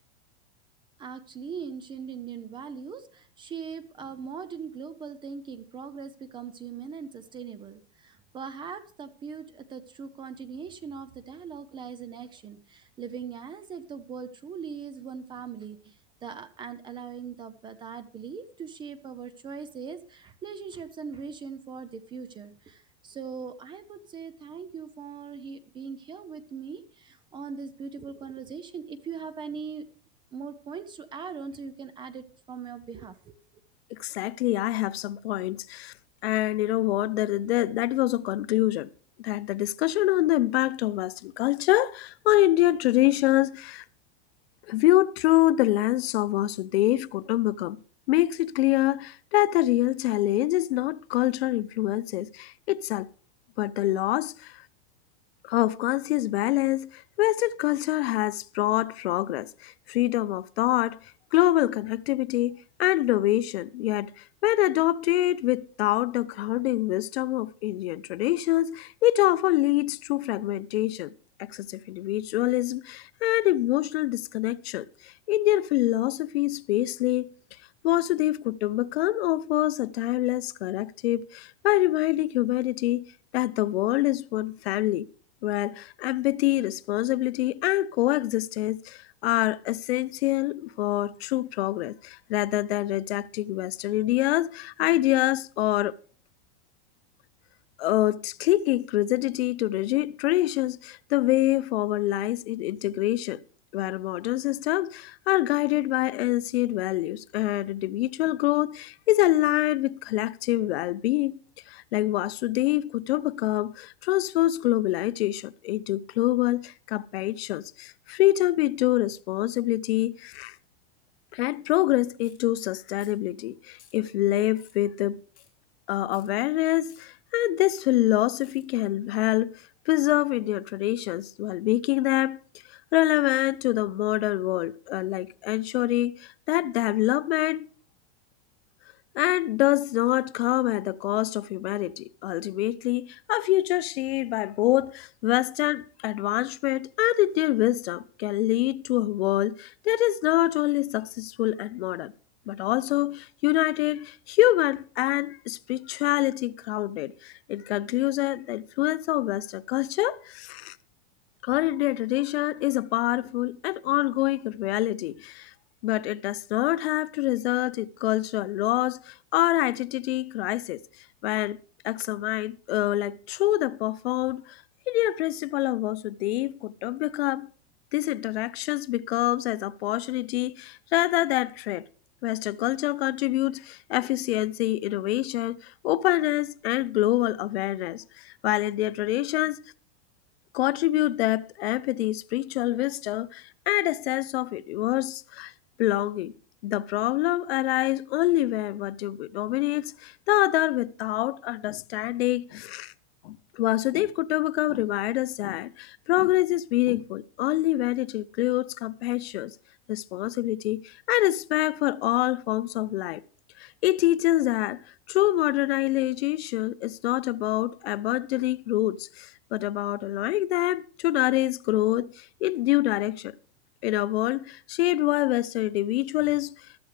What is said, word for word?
Actually, ancient Indian values shape our modern global thinking. Progress becomes human and sustainable. Perhaps the, fut- the true continuation of the dialogue lies in action, living as if the world truly is one family, the, and allowing the, that belief to shape our choices, relationships, and vision for the future. So, I would say thank you for he- being here with me on this beautiful conversation. If you have any more points to add on, so you can add it from your behalf. Exactly, I have some points. And you know what? That, that, that was a conclusion that the discussion on the impact of Western culture on Indian traditions, viewed through the lens of Vasudev Kutumbakam, makes it clear that the real challenge is not cultural influences itself, but the loss of conscious balance. Western culture has brought progress, freedom of thought, global connectivity, and innovation. Yet, when adopted without the grounding wisdom of Indian traditions, it often leads to fragmentation, excessive individualism, and emotional disconnection. Indian philosophy, especially Vasudev Kutumbakam, offers a timeless corrective by reminding humanity that the world is one family where empathy, responsibility, and coexistence are essential for true progress rather than rejecting Western India's ideas or uh, clinging rigidity to rigid traditions. The way forward lies in integration, where modern systems are guided by ancient values and individual growth is aligned with collective well being. Like Vasudev Kutumbakam transfers globalization into global competitions, freedom into responsibility, and progress into sustainability. If lived with the uh, awareness, and this philosophy can help preserve Indian traditions while making them relevant to the modern world, uh, like ensuring that development and does not come at the cost of humanity. Ultimately, a future shaped by both Western advancement and Indian wisdom can lead to a world that is not only successful and modern, but also united, human, and spirituality grounded. In conclusion, the influence of Western culture on Indian tradition is a powerful and ongoing reality, but it does not have to result in cultural loss or identity crisis when examined uh, like through the profound Indian principle of Vasudev Kutumbakam. These interactions becomes as opportunity rather than threat. Western culture contributes efficiency, innovation, openness, and global awareness, while Indian traditions contribute depth, empathy, spiritual wisdom, and a sense of universe belonging. The problem arises only when one dominates the other without understanding. Vasudev Kutumbakam reminds us that progress is meaningful only when it includes compassion, responsibility, and respect for all forms of life. It teaches that true modernization is not about abandoning roots, but about allowing them to nourish growth in new direction. In a world shaped by Western individualism,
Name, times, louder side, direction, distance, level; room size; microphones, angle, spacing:
voice 1, 1.0-29.9 30.3-33.3, right 6 dB, 15° right, 0.5 m, -40 dB
voice 2, 34.0-35.9 36.2-38.9 39.2-43.8 44.7-47.8 48.1-53.1 53.6-54.6 55.4-61.0 61.3-71.1 71.4-77.3 77.8-83.0 83.3-85.0 85.4-95.9 97.8-103.4 103.7-111.3 111.7-120.5 121.3-125.2 125.9-132.4 132.9-137.7 139.1-152.1 152.5-160.8 161.4-165.5 165.8-170.8 171.2-171.6 171.8-174.6 174.9-177.5 177.9-181.8 182.2-189.6 190.5-195.5 195.8-196.3 196.6-202.9 203.2-209.5 209.9-213.2 213.6-214.8 215.1-223.4 223.8-226.6, left 16 dB, 65° left, 0.6 m, -25 dB
Ratchet Wrench Avg Speed Multiple, 122.2-122.4 123.0-123.3 123.8-124.0 124.6-124.8 125.3-125.5 126.1-126.3 126.8-127.0 127.7-127.8 128.4-128.6, left 10 dB, 25° left, 3.2 m, -55 dB
14.0 x 13.0 x 3.3 m
supercardioid pair, 150°, 34 cm